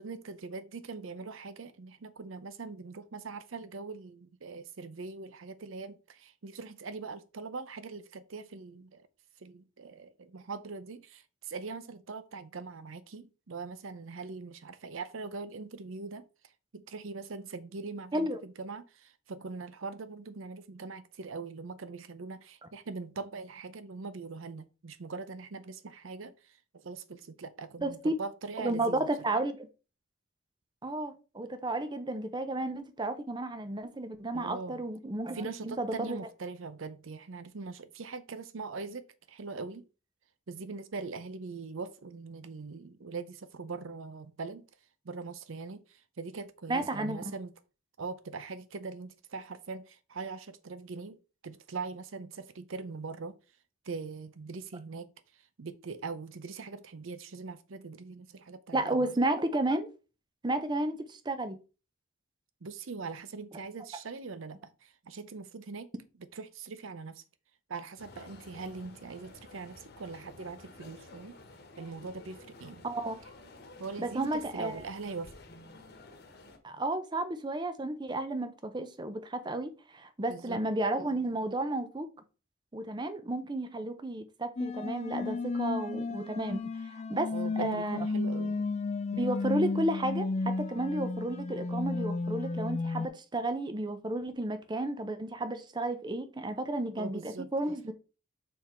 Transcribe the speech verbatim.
ضمن التدريبات دي كان بيعملوا حاجة ان احنا كنا مثلا بنروح مثلا، عارفة الجو السيرفي والحاجات اللي هي انت تروحي تسألي بقى الطلبة الحاجة اللي كانت في ال- في ال- المحاضرة دي، تسأليها مثلا الطلبة بتاع الجامعة معاكي، اللي هو مثلا هل مش عارفة ايه، عارفة لو جو الانترفيو ده بتروحي مثلا تسجلي مع حد حلو. في الجامعة. فكنا الحوار ده برضو بنعمله في الجامعة كتير قوي، اللي هما كانوا بيخلونا ان احنا بنطبق الحاجة اللي هما بيقولوها لنا، مش مجرد ان احنا بنسمع حاجة وخلاص خلصت، لا كنا بنطبقها شفتي؟ بطريقة والموضوع لذيذة بصراحة. تفاعلي. اه وتفاعلي جدا، كفايه كمان ان انت بتعرفي كمان عن الناس اللي في الجامعه اكتر، اه، وفي وممكن تسالي نشاطات تانية صداقات. مختلفة بجد يعني. احنا عرفنا نش... في حاجة كده اسمها ايزك حلوة قوي، بس دي بالنسبة للأهالي بيوافقوا إن الولاد يسافروا بره بلد، بره مصر يعني. فدي كانت سمعت كويسة إن عنها. مثلا بت- اه بتبقى حاجة كده اللي انت بتدفعي حرفيا حوالي عشرة آلاف جنيه، بت- بتطلعي مثلا تسافري ترم بره، ت- تدرسي هناك، بت... أو تدرسي حاجة بتحبيها، مش لازم على فكرة تدرسي نفس الحاجة بتاع لا الجامعة. وسمعت كمان، سمعت كمان انت بتشتغلي. بصي، هو على حسب انت عايزه تشتغلي ولا لا، عشان انت المفروض هناك بتروحي تصرفي على نفسك. فعلى حسب بقى انت، هل انت عايزه تصرفي على نفسك ولا حد يبعتلك فلوس، فاهمه؟ الموضوع ده بيفرق يعني. اه هو بس لذيذ هما ك... بس لو اه الاهل هيوافقوا. آه، صعب شويه عشان في اهل ما بتوافقش وبتخاف قوي، بس لما بالظبط. بيعرفوا ان الموضوع موثوق وتمام ممكن يخلوكي تسافري، وتمام لا ده ثقه و... وتمام. بس هو بجد بيكون آه حلو قوي. بيوفروا لك كل حاجه، حتى كمان بيوفروا لك الاقامه، بيوفروا لك لو انت حابه تشتغلي، بيوفروا لك المكان. طب انت حابه تشتغلي في ايه؟ انا فاكره ان اه كان بيبقى فيه بالظبط فورمز حصل.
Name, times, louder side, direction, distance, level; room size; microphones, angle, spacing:
voice 1, 0.0-9.1 9.4-16.2 16.7-29.1 34.3-34.9 35.3-39.8 40.5-44.6 45.0-47.5 48.0-51.2 51.4-53.4 53.8-59.1 62.6-65.9 66.3-67.2 67.7-71.4 71.8-72.8 73.8-75.3 80.3-80.6 87.3-88.6 97.0-97.5, right 4 dB, 75° right, 0.6 m, -42 dB
voice 2, 27.8-28.1 28.6-29.7 30.8-36.2 46.7-47.3 58.7-59.9 60.4-61.6 72.8-73.2 74.0-74.8 76.6-82.1 82.7-87.3 87.6-88.1 89.1-97.9, right 2 dB, 20° right, 0.6 m, -32 dB
sound 1, 68.0-76.6, left 2 dB, 50° left, 1.2 m, -52 dB
sound 2, 84.6-93.1, left 3 dB, 30° left, 0.3 m, -33 dB
6.9 x 3.7 x 4.3 m
head